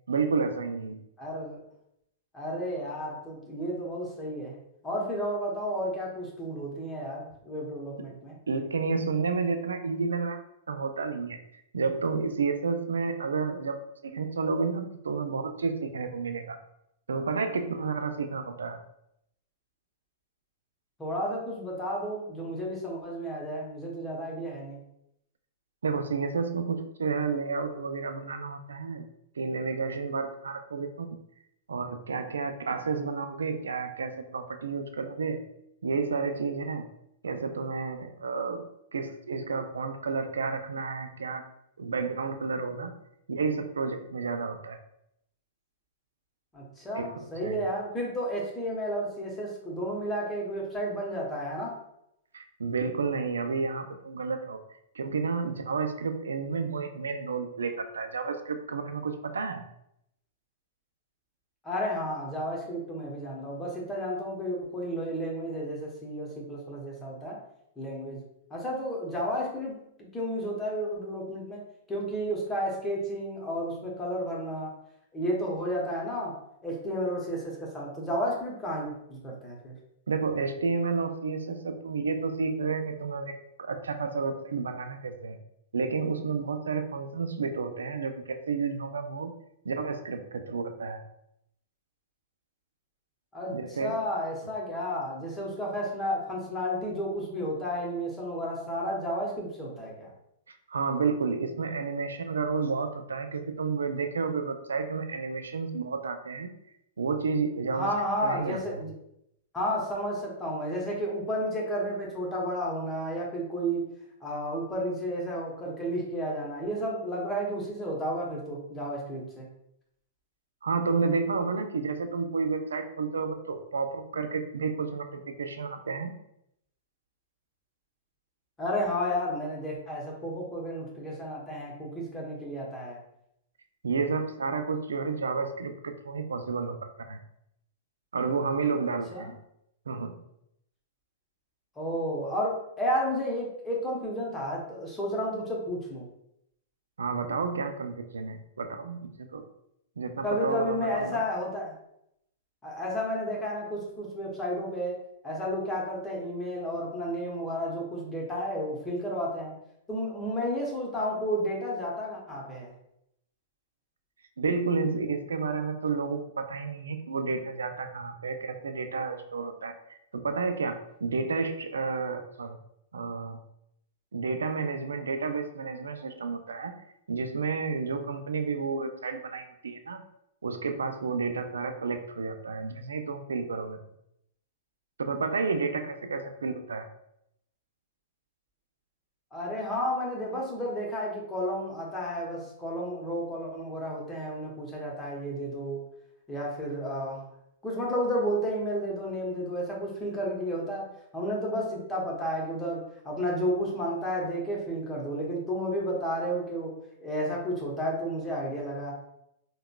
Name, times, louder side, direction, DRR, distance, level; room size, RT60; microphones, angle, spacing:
voice 1, 0.1-1.0 8.5-10.4 10.7-11.4 11.7-16.6 17.1-18.8 25.8-29.1 29.4-31.1 31.7-35.4 35.8-36.8 37.2-38.7 38.9-41.4 41.8-42.9 43.3-44.8 46.9-47.6 52.3-54.6 55.0-59.6 80.1-85.4 85.7-89.3 89.6-91.0 93.5-94.0 100.7-106.5 107.0-107.9 108.2-108.8 120.6-126.1 133.8-136.8 137.1-137.2 138.1-139.3 139.9-140.1 147.0-149.4 150.0-151.2 164.4-169.7 170.1-172.6 172.9-173.4 174.1-176.7 177.1-180.0 180.4-183.8 185.0-186.9, right 4 dB, 85° right, 7 dB, 0.3 m, -31 dB
voice 2, 1.2-1.6 2.3-4.6 4.8-8.4 21.0-24.8 46.5-51.8 61.6-67.4 67.8-68.2 68.5-74.8 75.1-79.7 93.3-100.1 107.7-108.9 109.5-113.9 114.2-119.5 128.6-133.0 139.1-139.3 141.8-146.1 150.2-151.7 152.6-159.6 159.9-162.7 189.3-195.8 196.3-197.2 197.6-206.7 207.0-208.9, equal, 15° left, -3 dB, 1.0 m, -32 dB
3.6 x 2.2 x 2.2 m, 0.77 s
hypercardioid pair, 110°, 0 cm